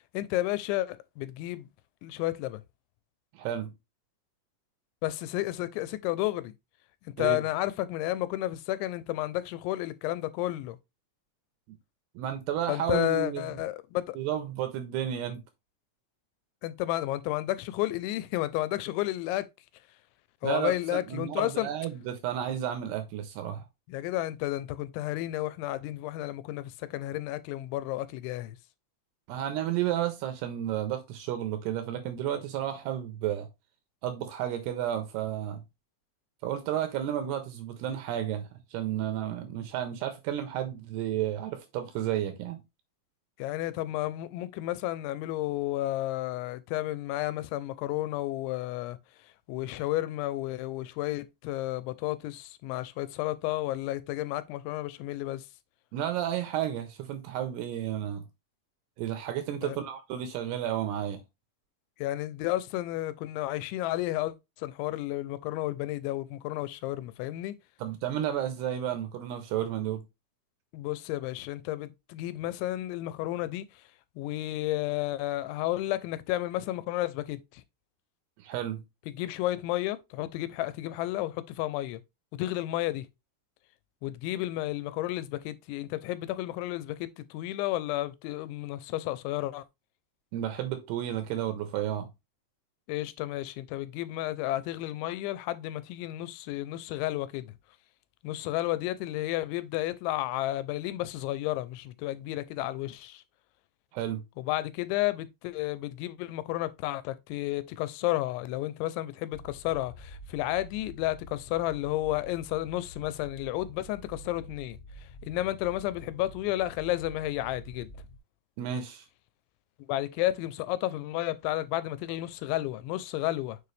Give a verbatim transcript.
انت يا باشا بتجيب شويه لبن. حلو. بس سك- سك- سكه ودغري. انت ايه؟ انا عارفك من ايام ما كنا في السكن، انت ما عندكش خلق للكلام ده كله. ما انت بقى فانت حاول آه، بت... تظبط الدنيا انت. انت ما... ما انت ما عندكش خلق ليه؟ ما انت ما عندكش خلق للاكل. هو لا لا، باين بس انا الاكل وانت النهارده اصلا. قاعد فانا عايز اعمل اكل الصراحه. يا جدع انت انت كنت هارينا واحنا قاعدين، واحنا لما كنا في السكن هارينا اكل من بره واكل جاهز. هنعمل ايه بقى بس عشان ضغط الشغل وكده، فلكن دلوقتي صراحه حابب اطبخ حاجه كده ف... فقلت بقى اكلمك بقى تظبط لنا حاجه، عشان انا مش عارف مش عارف اكلم حد عارف الطبخ زيك يعني. يعني طب ما م- ممكن مثلا نعمله. آه، تعمل معايا مثلا مكرونة و آه، وشاورما و- وشوية آه، بطاطس مع شوية سلطة، ولا انت جاي معاك مكرونة بشاميل بس؟ لا لا، اي حاجه، شوف انت حابب ايه. انا الحاجات اللي انت بتقولها برضه دي شغاله قوي معايا. يعني دي اصلا كنا عايشين عليها اصلا، حوار المكرونة والبانيه ده والمكرونة والشاورما، فاهمني؟ طب بتعملها بقى ازاي بقى المكرونه والشاورما دول؟ بص يا باشا، انت بتجيب مثلا المكرونة دي، وهقول لك انك تعمل مثلا مكرونة سباكيتي. حلو. بتجيب شوية مية، تحط تجيب حق تجيب حلة وتحط فيها مية وتغلي المية دي. وتجيب الم... المكرونة الاسباجيتي. انت بتحب تاكل المكرونة الاسباجيتي طويلة ولا بت... منصصة قصيرة؟ بحب الطويله كده والرفيعه. قشطة ماشي. انت بتجيب ما... هتغلي المية لحد ما تيجي نص نص غلوة كده. نص غلوة ديت اللي هي بيبدأ يطلع بلالين بس صغيرة، مش بتبقى كبيرة كده على الوش. حلو. وبعد كده بت... بتجيب المكرونة بتاعتك ت... تكسرها. لو انت مثلا بتحب تكسرها في العادي، لا تكسرها اللي هو انص نص مثلا العود مثلا تكسره اتنين. انما انت لو مثلا بتحبها طويلة، لا خليها زي ما هي عادي جدا. ماشي. وبعد كده تيجي مسقطها في المية بتاعتك بعد ما تغلي نص غلوة نص غلوة.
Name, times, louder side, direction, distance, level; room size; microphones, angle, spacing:
voice 1, 0.1-1.7 2.0-2.6 5.0-6.5 7.1-10.8 12.7-14.2 16.6-19.4 20.4-21.7 23.9-28.6 43.4-49.0 49.5-55.4 59.6-59.8 62.0-67.6 70.7-73.7 74.2-77.6 79.1-82.0 82.3-83.1 84.0-89.6 92.9-97.5 98.2-103.2 104.4-114.8 115.2-118.0 119.9-123.6, left 16 dB, 85° left, 3.0 m, -32 dB
voice 2, 3.3-3.7 7.2-7.4 11.7-11.8 12.2-13.6 14.2-15.4 20.4-23.6 29.3-33.5 34.0-35.6 36.4-42.6 55.9-58.3 59.0-61.2 67.8-70.0 78.4-78.8 90.3-92.1 103.9-104.2 118.6-119.1, right 11 dB, 80° right, 2.5 m, -32 dB
sound 1, 109.3-118.2, equal, 40° left, 1.4 m, -48 dB
6.8 x 4.7 x 3.3 m
omnidirectional pair, 5.3 m